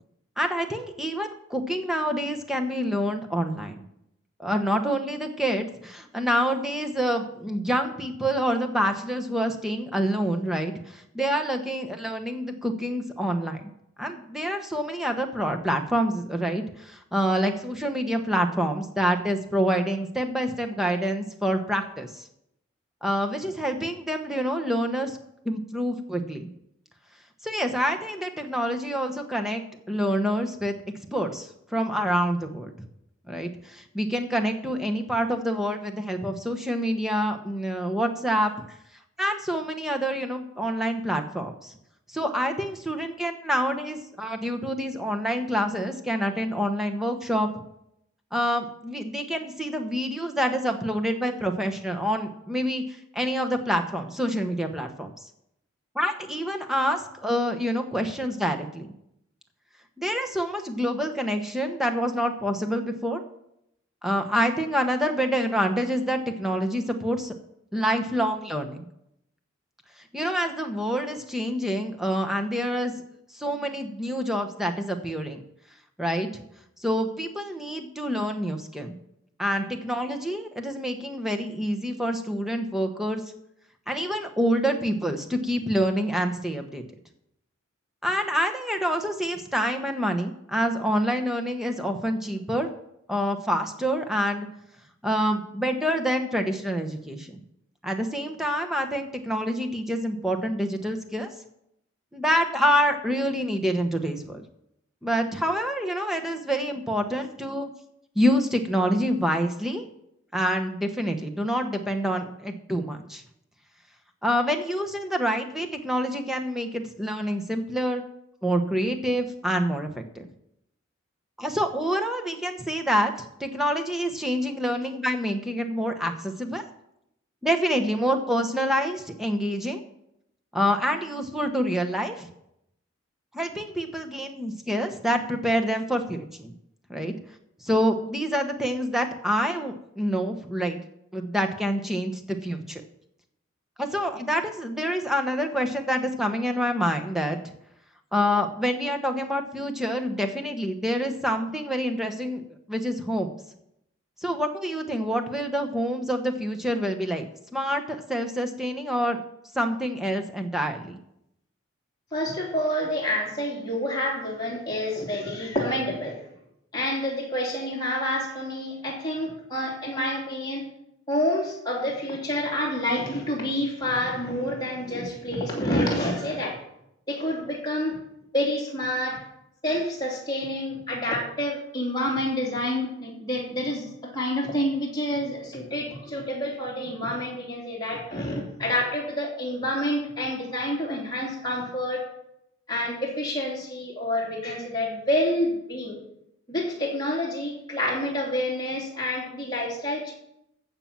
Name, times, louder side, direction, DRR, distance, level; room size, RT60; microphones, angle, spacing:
voice 1, 0.4-3.8 4.4-13.6 14.0-22.3 23.0-25.2 25.4-26.5 27.4-30.7 31.1-32.7 33.3-38.5 39.2-41.7 42.1-47.5 48.3-55.1 55.9-58.9 60.0-63.2 64.0-67.3 67.7-68.9 70.1-72.9 73.3-75.4 76.0-76.4 76.8-78.9 79.4-83.2 83.9-86.8 88.0-92.7 93.1-94.5 95.0-97.4 97.8-101.3 102.1-104.4 105.0-107.7 108.1-109.9 110.3-113.2 114.2-118.0 118.4-120.3 121.4-123.1 123.4-126.6 127.4-129.8 130.5-132.3 133.3-136.5 136.9-137.1 137.6-140.8 141.1-142.8 143.8-147.5 148.1-152.4 152.7-153.3 154.2-159.2 159.5-161.0, equal, ahead, 5 dB, 1.0 m, -27 dB
voice 2, 162.1-166.2 166.7-170.7 171.1-176.6 177.1-178.0 178.3-179.3 179.6-192.1 192.7-196.0 196.5-200.1, left 1 dB, 20° left, -3 dB, 3.0 m, -28 dB
14.5 x 5.8 x 7.4 m, 0.79 s
head